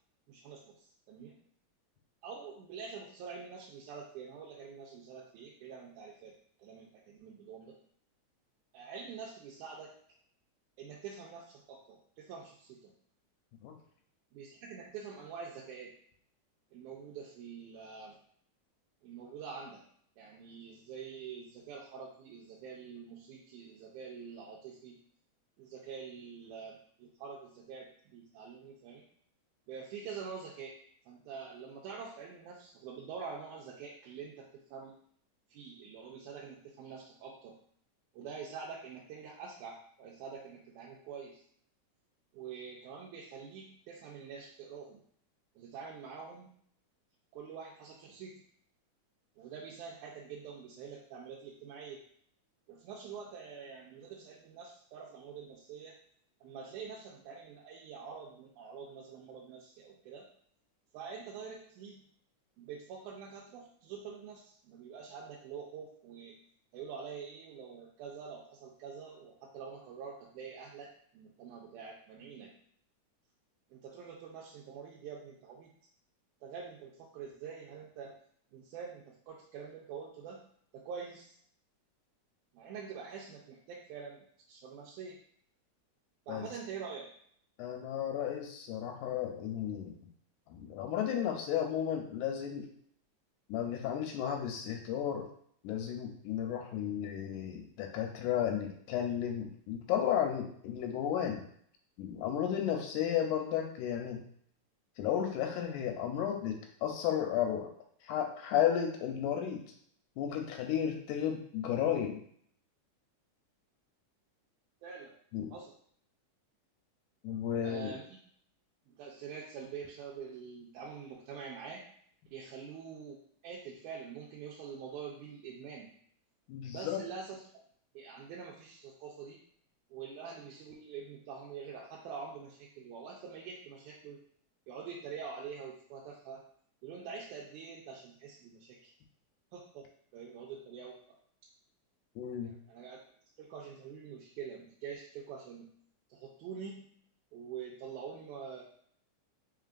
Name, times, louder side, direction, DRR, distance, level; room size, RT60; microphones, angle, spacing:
voice 1, 0.3-1.3 2.2-6.3 6.6-7.8 8.7-9.9 10.8-12.9 14.3-15.9 16.7-18.2 19.0-19.8 20.2-25.0 25.6-29.0 29.7-30.8 31.1-35.0 35.5-37.5 38.1-41.4 42.3-45.0 45.6-46.5 47.3-48.4 49.4-52.0 52.7-56.0 56.4-60.3 60.9-62.0 62.6-66.4 66.7-72.5 73.7-75.7 76.4-78.1 78.5-80.5 80.7-81.4 82.5-85.2 86.3-87.1 114.8-115.1 115.5-115.7 117.3-118.0 118.9-121.8 122.3-123.2 123.4-125.9 126.7-127.4 127.9-129.4 129.9-134.2 134.7-136.4 136.8-138.9 139.5-139.9 140.1-141.0 142.4-143.0 143.4-145.7 146.1-146.9 147.3-148.6, right 6 dB, 85° right, -3 dB, 2.0 m, -46 dB
voice 2, 87.6-89.9 90.5-92.7 93.5-95.3 95.6-101.5 102.0-104.2 105.0-107.7 108.0-109.6 110.2-112.2 115.3-115.5 117.2-117.9 126.5-127.0 142.2-142.5, left 9 dB, 85° left, 3 dB, 2.0 m, -33 dB
4.6 x 3.4 x 2.4 m, 0.62 s
omnidirectional pair, 3.5 m